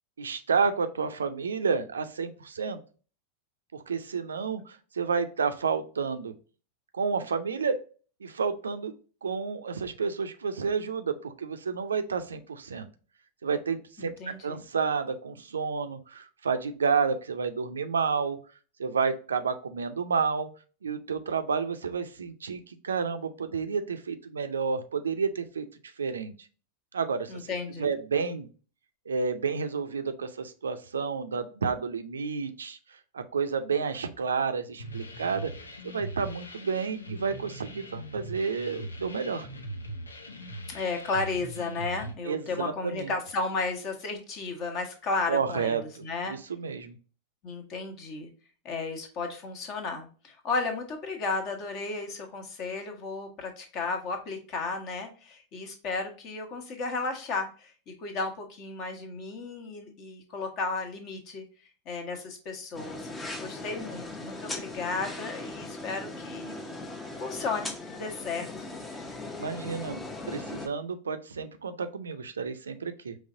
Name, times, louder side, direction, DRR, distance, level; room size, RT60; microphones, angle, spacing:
voice 1, 0.2-2.8 3.7-6.3 6.9-7.8 8.2-8.9 9.2-12.9 13.4-18.4 18.8-20.5 20.8-25.7 26.0-26.3 26.9-27.5 27.8-28.5 29.1-35.5 35.8-39.5 42.2-43.1 45.3-46.9 69.4-73.2, right 5 dB, 70° right, 9 dB, 0.5 m, -30 dB
voice 2, 14.0-14.6 27.3-27.9 40.7-46.3 47.4-48.3 48.6-61.4 61.8-63.0 63.4-66.6 67.2-68.5, left 3 dB, 40° left, 4 dB, 1.2 m, -34 dB
sound 1, 34.8-42.1, right 1 dB, 75° left, 0.7 m, -41 dB
sound 2, 62.7-70.7, left 2 dB, 15° left, 0.7 m, -39 dB
5.3 x 3.1 x 2.5 m, 0.36 s
figure-of-eight pair, 90°, 0 cm